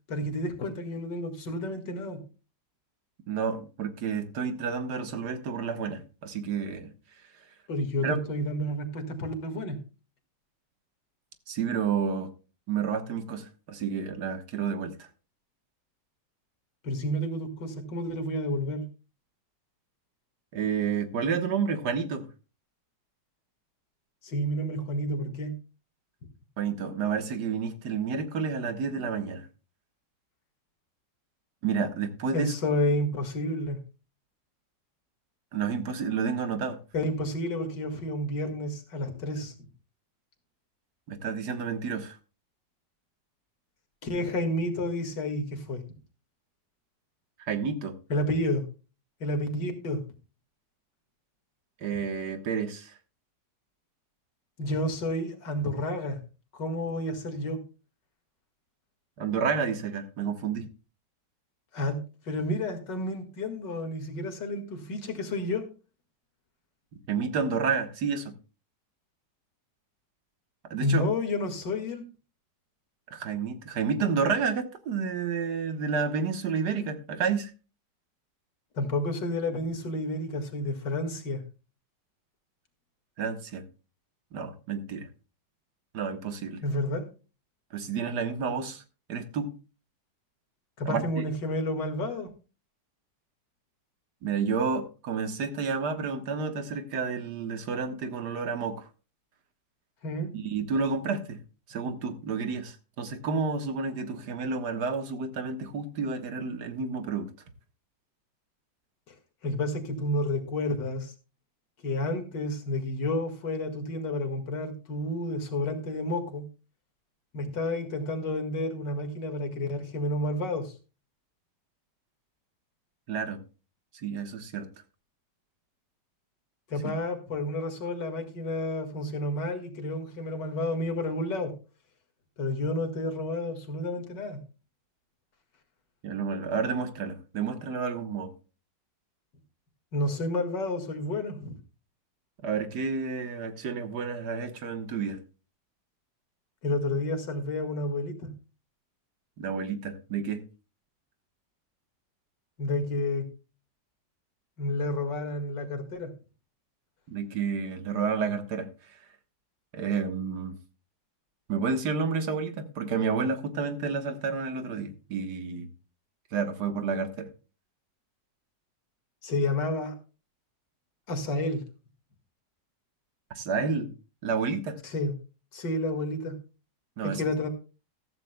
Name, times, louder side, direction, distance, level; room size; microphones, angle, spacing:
voice 1, 0.1-2.2 7.7-9.8 16.8-18.9 24.2-25.5 32.3-33.8 36.9-39.5 44.0-45.8 48.1-48.6 49.2-50.0 54.6-56.2 56.5-57.6 61.7-65.6 70.8-72.0 78.8-81.4 86.6-87.0 90.8-92.3 100.0-100.3 109.4-111.1 111.8-116.4 117.3-120.7 126.7-131.5 132.4-134.4 139.9-141.6 146.6-148.3 152.6-153.2 154.6-156.1 169.2-170.0 171.1-171.6 174.8-175.1 175.5-176.4 177.0-177.5, left 1 dB, 80° left, 2.5 m, -30 dB
voice 2, 3.3-6.9 8.0-8.2 11.5-12.3 12.7-15.1 20.5-22.3 26.6-29.5 31.6-32.5 35.5-36.8 41.1-42.2 47.4-48.0 51.8-53.0 59.2-60.7 67.1-68.3 70.7-71.0 73.1-77.5 83.2-83.6 84.3-85.1 85.9-86.6 87.7-88.8 89.1-89.5 90.9-91.2 94.2-98.9 100.3-101.4 101.7-107.3 123.1-123.4 124.0-124.7 126.8-126.9 136.0-138.3 142.4-145.2 149.4-150.4 157.1-159.0 159.7-160.6 161.5-165.7 166.3-167.3 173.4-173.9 174.2-174.8 177.0-177.2, right 5 dB, 70° right, 1.7 m, -30 dB
14.0 x 14.0 x 2.2 m
omnidirectional pair, 1.9 m